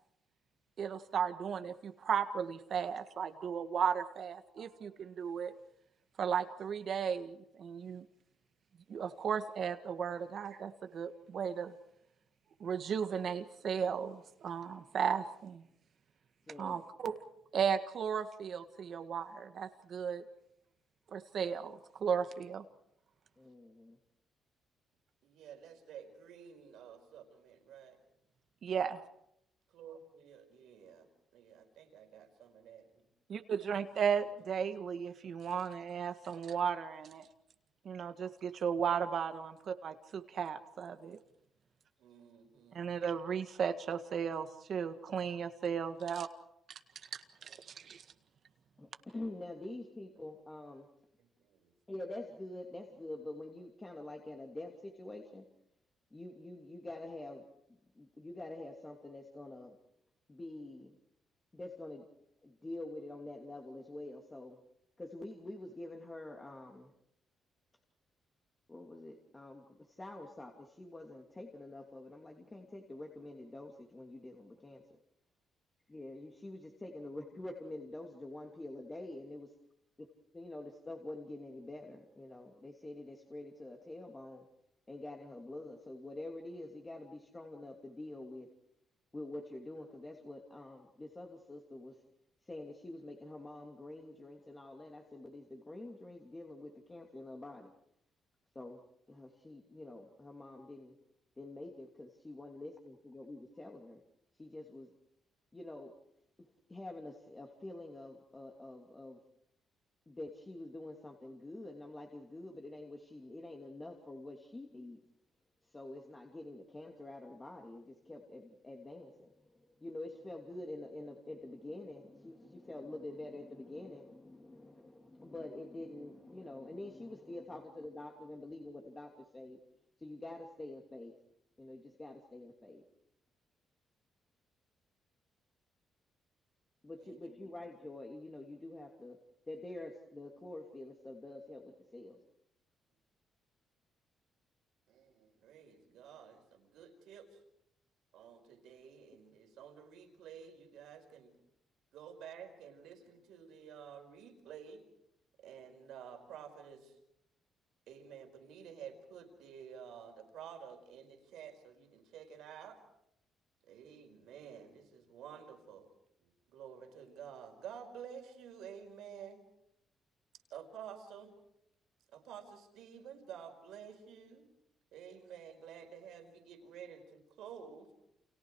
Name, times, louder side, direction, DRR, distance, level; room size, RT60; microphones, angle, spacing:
voice 1, 0.8-5.5 6.2-8.0 8.9-11.7 12.6-15.6 16.6-17.2 17.5-20.2 21.1-22.6 28.6-29.0 33.3-37.3 37.9-41.2 42.8-46.3 47.4-48.0, right 7 dB, 60° right, 9 dB, 1.7 m, -35 dB
voice 2, 16.5-16.8 23.4-24.0 48.8-50.9 51.9-55.4 56.1-57.5 57.9-59.8 60.3-60.9 61.5-62.1 62.4-64.6 65.0-66.9 68.7-74.8 75.9-79.5 80.3-84.4 84.9-88.5 89.1-92.0 92.5-97.7 98.5-98.8 99.1-100.9 101.4-104.0 104.4-104.9 105.5-105.9 106.7-109.2 110.1-115.0 115.7-119.3 119.8-129.6 130.0-131.1 131.6-132.8 136.8-139.2 139.5-142.2, left 2 dB, 20° left, 1 dB, 2.9 m, -47 dB
voice 3, 25.2-28.0 29.7-31.1 31.3-33.0 33.8-34.3 42.0-42.8 51.2-51.7 137.0-137.3 144.9-147.4 148.1-151.3 151.9-154.8 155.4-156.9 157.9-162.8 163.6-165.9 166.2-169.4 170.5-171.3 172.1-174.4 174.9-177.9, right 8 dB, 85° right, 5 dB, 4.9 m, -51 dB
30.0 x 28.5 x 4.8 m, 0.78 s
cardioid pair, 90°, 0 cm